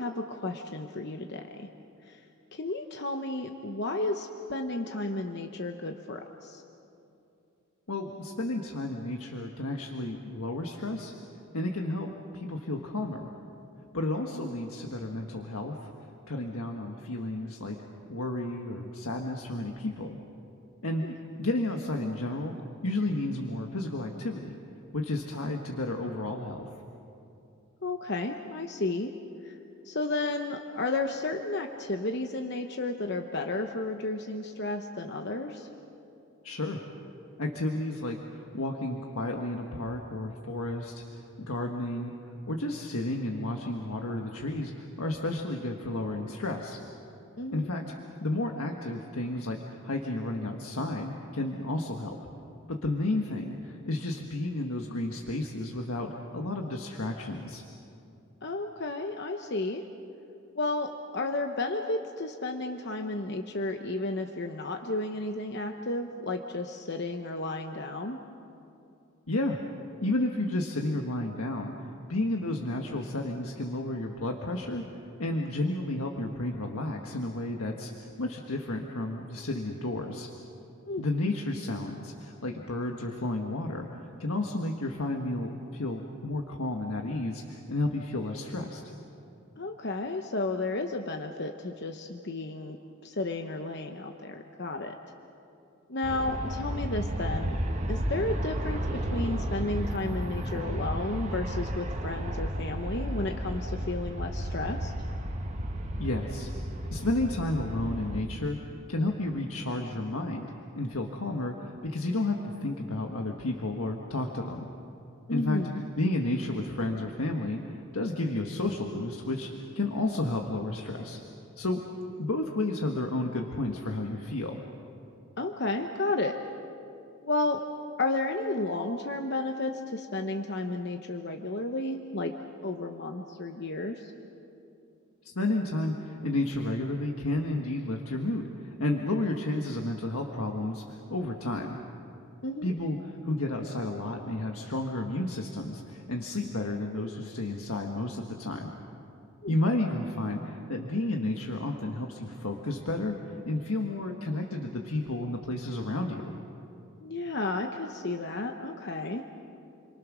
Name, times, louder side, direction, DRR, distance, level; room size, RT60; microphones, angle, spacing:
voice 1, 0.0-1.7 2.1-2.2 2.5-6.6 14.3-14.6 21.0-21.1 27.8-29.1 29.4-29.6 29.8-35.7 47.4-47.7 58.4-59.8 60.5-68.2 80.9-81.0 89.6-92.8 93.0-94.9 95.9-97.6 97.9-104.9 115.3-115.8 125.4-126.4 127.2-127.6 128.0-132.3 132.6-134.1 142.4-142.7 149.4-149.5 157.0-159.3, left 2 dB, 50° left, 4 dB, 1.0 m, -32 dB
voice 2, 7.9-11.1 11.5-13.3 13.9-15.9 16.3-17.8 18.1-20.2 20.8-22.5 22.8-24.5 24.9-26.7 36.4-36.8 37.4-42.1 42.5-46.8 47.5-47.8 48.2-52.2 52.7-57.6 69.3-69.6 70.0-71.7 72.1-74.9 75.2-80.3 81.0-83.9 84.2-88.8 106.0-106.5 106.9-108.6 108.9-114.7 115.3-115.6 116.0-121.2 121.6-121.8 122.2-124.6 135.2-141.8 142.6-148.7 149.5-156.3, left 2 dB, 85° left, 1 dB, 1.5 m, -32 dB
Aircraft, 96.0-108.2, right 1 dB, 30° right, 1.5 m, -33 dB
30.0 x 23.5 x 6.3 m, 2.7 s
head